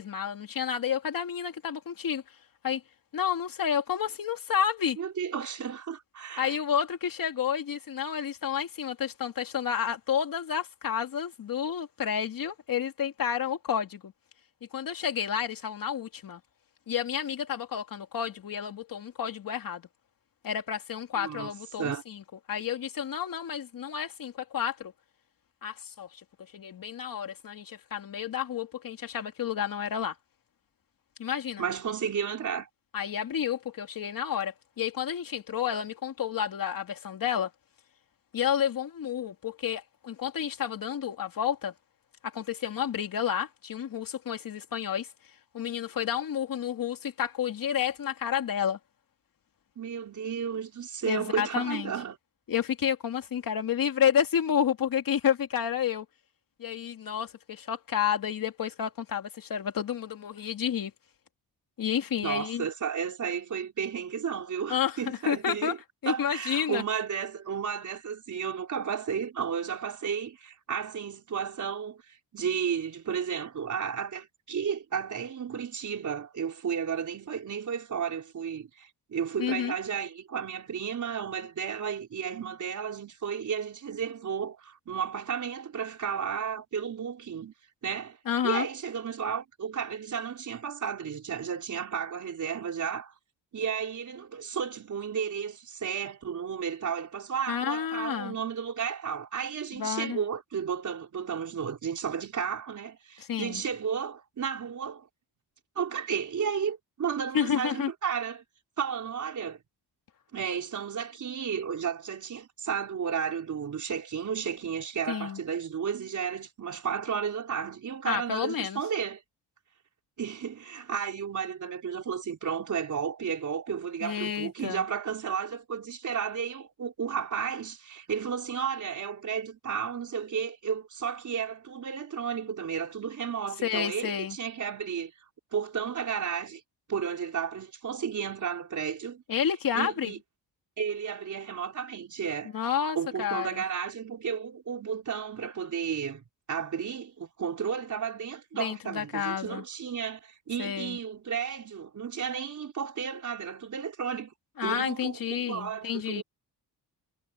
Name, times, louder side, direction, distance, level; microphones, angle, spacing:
voice 1, 0.0-2.2 2.6-2.8 3.1-5.0 6.4-14.1 14.7-16.4 16.9-19.8 20.4-22.2 22.5-24.9 25.6-26.2 26.5-30.1 31.2-31.6 32.9-37.5 38.3-41.7 42.2-45.1 45.5-48.8 51.1-51.9 52.5-56.1 56.6-60.9 61.8-62.7 64.7-65.8 66.0-66.8 79.4-79.7 88.3-88.7 97.5-98.4 99.7-100.2 103.3-103.6 107.3-107.9 115.1-115.4 118.0-118.8 124.0-124.8 133.6-134.4 139.3-140.1 142.5-143.6 148.6-149.6 150.6-151.0 154.6-156.2, left 8 dB, 55° left, 2.7 m, -30 dB
voice 2, 5.0-6.6 21.1-21.5 21.8-22.0 31.6-32.7 49.8-52.2 61.9-65.8 66.1-87.5 87.8-88.2 88.4-93.1 93.5-105.1 105.7-108.4 108.8-109.6 110.3-119.2 120.2-135.1 135.5-136.6 136.9-139.2 139.7-140.2 140.8-142.5 142.9-146.2 146.5-154.3 154.6-156.2, right 7 dB, 45° right, 4.6 m, -33 dB
wide cardioid pair, 160°, 41 cm